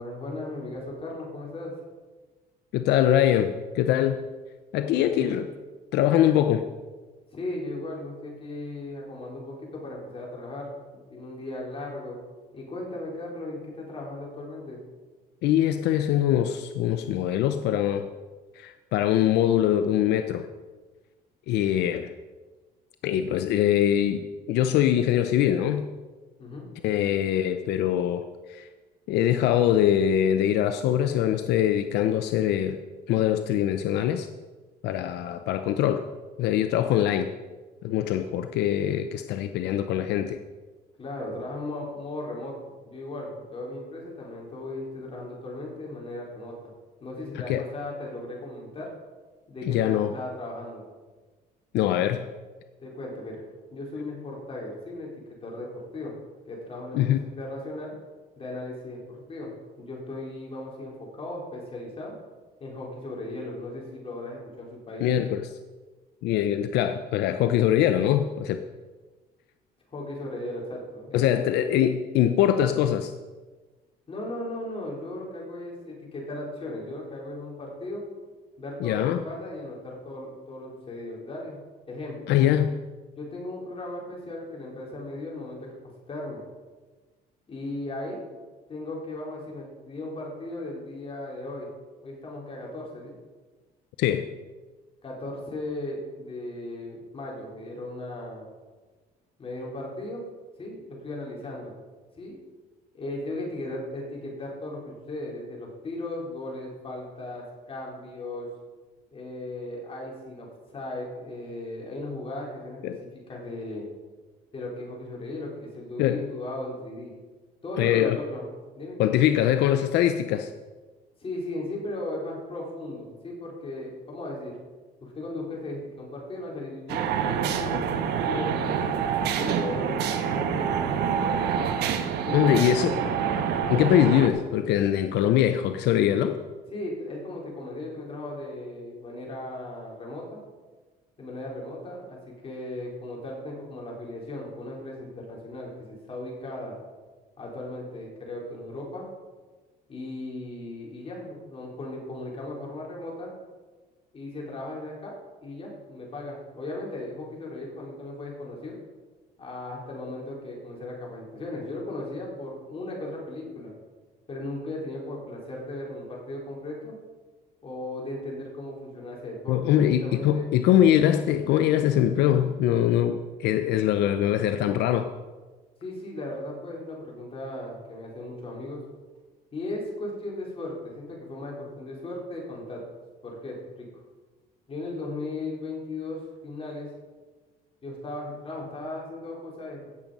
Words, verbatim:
Hola, mi amigazo Carlos, ¿cómo estás? ¿Qué tal, Brian? ¿Qué tal? Aquí, aquí, trabajando un poco. Sí, yo igual, yo estoy aquí acomodando un poquito para empezar a trabajar. Tiene un día largo. Y cuéntame, Carlos, ¿en qué estás trabajando actualmente? Y estoy haciendo unos, unos modelos para, para un módulo de un metro. Y, y pues eh, yo soy ingeniero civil, ¿no? Ujú. Eh, pero he dejado de, de ir a las obras y ahora me estoy dedicando a hacer eh, modelos tridimensionales para, para control. O sea, yo trabajo online. Es mucho mejor que, que estar ahí peleando con la gente. Claro, trabajo en modo, modo remoto. Yo igual, yo en mi empresa también estoy, estoy trabajando actualmente de manera remota. No sé si la ¿A vez qué? pasada te logré comentar de qué Ya empresa estaba no. trabajando. No, a ver. Te cuento, mira, yo soy un Sport Tagger, sí, un etiquetador deportivo, que trabajo en una empresa Ujú. internacional de análisis deportivo. Yo estoy, vamos a decir, enfocado, especializado en hockey sobre hielo. No sé si lo habrás escuchado en su país. Miércoles. Bien, claro, o sea, hockey sobre hielo, ¿no? O sea, Hockey sobre hielo, exacto. o sea, tra- eh, importas cosas. No, no, no, no. Yo lo que hago es etiquetar acciones. Yo lo que hago en un partido, ver todas las Ya. jugadas y anotar todo, todo lo sucedido. Dale. Ejemplo. Ah, ya. Yo tengo un programa especial que la empresa me dio en el momento de capacitarme. Y ahí tengo que, vamos a decir, me di un partido del día de hoy. Hoy estamos que a catorce, ¿sí? Sí. catorce de mayo me dieron una, me dieron un partido, ¿sí? Lo estoy analizando, ¿sí? Eh, tengo que etiquetar, etiquetar todo lo que sucede, desde los tiros, goles, faltas, cambios, eh, icing, offside. Eh, hay unas jugadas que son específicas de, de lo que es hockey sobre hielo, que es el dos D, Eh, dos A o tres D. Todo eso lo, lo, lo- eh, dime. cuantificas, ¿eh? Con las estadísticas. Sí, sí, en sí, pero es más profundo, ¿sí? Porque, vamos a decir, usted cuando busca estadística, un partido le va a salir gol, asistencia, tiro libre, eh, Hombre, ¿y eso? ¿En qué país vives? Porque en, en Colombia hay hockey sobre hielo. sí, es como te comenté, yo también trabajo de manera remota, de manera remota, así que como tal tengo como la afiliación con una empresa internacional que se está ubicada actualmente, creo que en Europa, y, y ya, nos comuni- comunicamos de forma remota y se trabaja desde acá y ya, me pagan. Obviamente, el hockey sobre hielo para mí también fue desconocido hasta el momento que comencé las capacitaciones. Yo lo conocía por una que otra película, pero nunca he tenido por placer de verme un partido completo o de entender cómo funciona ese Oh, deporte. hombre, ¿y, y cómo, Sinceramente, y cómo llegaste, cómo llegaste a ese empleo? No, no, es, es lo que me va a ser tan raro. sí, sí, la verdad pues es una pregunta que me hacen muchos amigos y es cuestión de suerte. Siento que fue más cuestión de suerte de contactos. ¿Por qué? Te explico. Yo en el dos mil veintidós finales, yo estaba sin trabajo, estaba haciendo cosas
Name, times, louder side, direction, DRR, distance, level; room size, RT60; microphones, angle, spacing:
voice 1, 0.0-1.7 5.0-5.3 7.3-12.2 12.5-14.8 26.4-26.7 41.0-46.7 47.0-48.9 49.5-50.8 52.8-53.4 53.7-55.1 55.4-56.1 56.5-57.9 58.4-59.5 59.8-62.2 62.6-65.1 69.9-71.6 74.1-78.0 78.6-82.3 83.2-85.7 86.1-86.4 87.5-88.3 88.7-91.7 92.0-93.1 95.0-98.4 99.4-100.2 100.6-101.7 102.2-102.4 102.9-108.5 109.1-110.5 110.7-112.9 113.3-113.9 114.5-117.1 117.6-118.4 118.8-119.0 121.2-124.5 125.0-128.9 129.4-131.5 132.2-133.1 136.7-140.4 141.2-146.7 147.4-149.1 149.9-153.3 154.1-158.8 159.4-163.7 164.3-166.9 167.6-170.5 175.8-178.8 179.5-182.8 183.2-183.9 184.7-186.9 187.8-189.9, left 2 dB, 35° left, -2 dB, 4.7 m, -37 dB
voice 2, 2.7-4.2 4.7-5.4 5.9-6.7 15.4-18.1 18.6-20.5 21.5-22.1 23.0-25.9 26.8-28.2 28.5-28.7 29.1-32.8 33.1-34.3 34.8-36.0 36.4-37.3 37.8-40.4 47.5-47.6 49.6-50.1 51.7-52.3 56.9-57.2 65.0-65.5 66.2-68.6 71.1-73.1 78.8-79.2 82.3-82.7 94.0-94.3 112.8-113.0 116.0-116.2 117.8-118.2 119.0-120.5 132.3-132.9 133.7-136.4 169.5-175.1, left 11 dB, 85° left, 8 dB, 0.7 m, -23 dB
sound 1, 126.9-134.3, right 7 dB, 80° right, 1.2 m, -27 dB
16.0 x 7.6 x 5.4 m, 1.3 s
cardioid pair, 110°, 17 cm